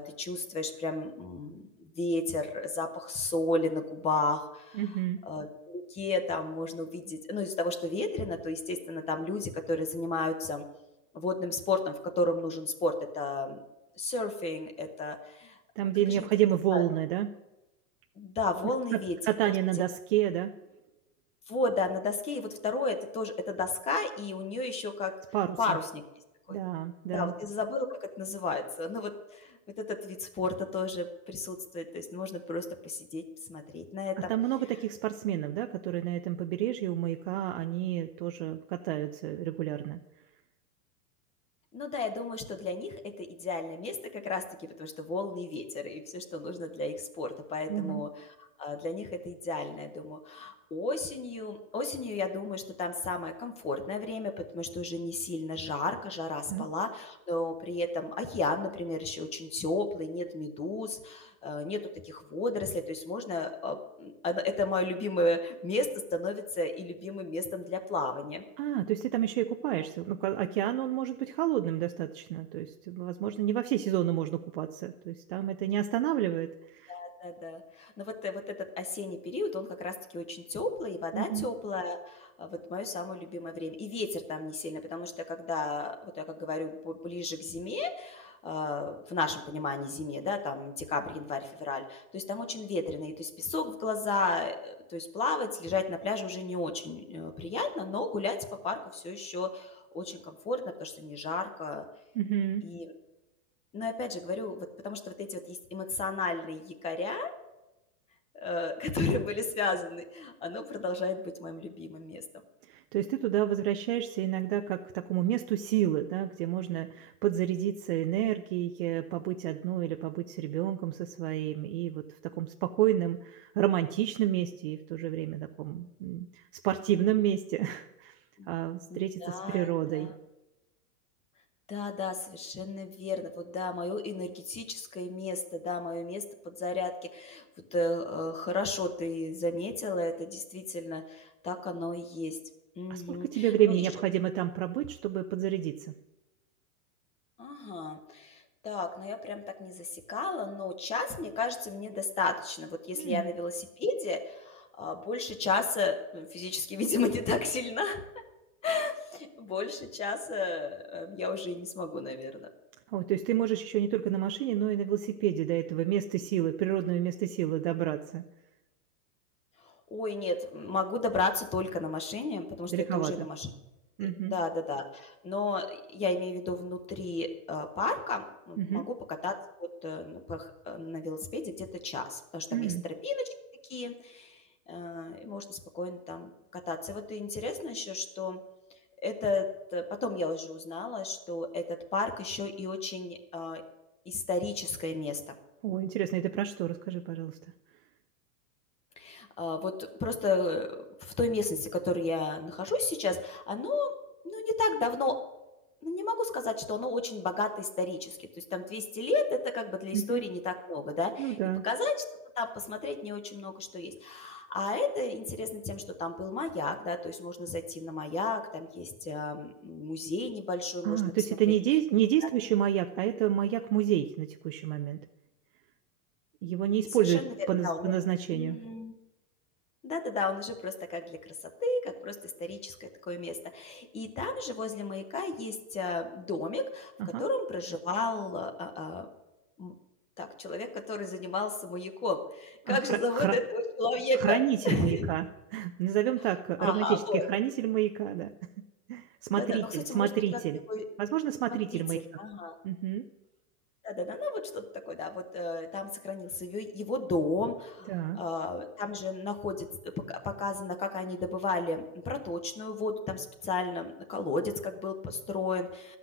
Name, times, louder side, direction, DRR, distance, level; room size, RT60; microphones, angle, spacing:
voice 1, 0.0-4.8 5.2-10.6 11.1-13.6 14.0-15.6 16.1-16.3 16.7-16.8 18.2-19.2 19.5-19.6 21.5-25.1 25.6-26.0 26.5-26.6 27.1-33.2 33.5-34.3 41.7-61.8 62.0-65.9 66.1-68.4 76.9-98.4 98.6-101.8 102.6-102.9 103.7-107.3 108.3-112.2 128.4-128.5 128.9-130.1 131.7-137.4 137.7-142.4 142.8-143.9 147.4-158.2 158.6-162.5 169.9-173.5 174.0-178.9 179.2-179.3 179.8-183.2 183.7-184.4 184.7-188.4 189.0-191.6 191.9-193.6 194.1-195.2 199.0-199.7 200.0-200.7 201.0-203.9 204.2-205.1 205.8-211.4 211.6-211.9 212.4-221.0 227.0-227.3 227.6-228.0 228.3-228.9 229.8-231.2 231.6-236.9 237.2-239.1 239.6-239.7 240.2-244.4 244.6-245.1 246.6-247.2 249.4-250.4 250.7-250.8 251.7-251.8 252.2-252.6 253.8-266.0, left 3 dB, 15° left, 8 dB, 0.7 m, -33 dB
voice 2, 4.7-5.2 15.8-17.3 18.9-20.5 25.3-25.8 26.5-27.3 34.3-40.0 47.7-48.0 56.5-56.7 68.6-76.9 81.1-81.5 102.2-102.6 112.6-128.1 128.5-130.1 142.9-145.9 152.9-153.2 162.9-168.2 172.7-173.3 174.0-174.3 178.6-178.8 182.5-182.8 195.6-197.4 209.9-210.2 211.2-211.6 220.8-225.0 226.4-228.6 237.0-237.2 242.7-243.4 244.1-245.3 245.5-248.3 248.9-250.6 251.0-252.0 252.6-253.1 257.9-258.2, right 12 dB, 40° right, 5 dB, 0.4 m, -30 dB
12.5 x 5.9 x 9.3 m, 0.98 s
supercardioid pair, 155°, 47 cm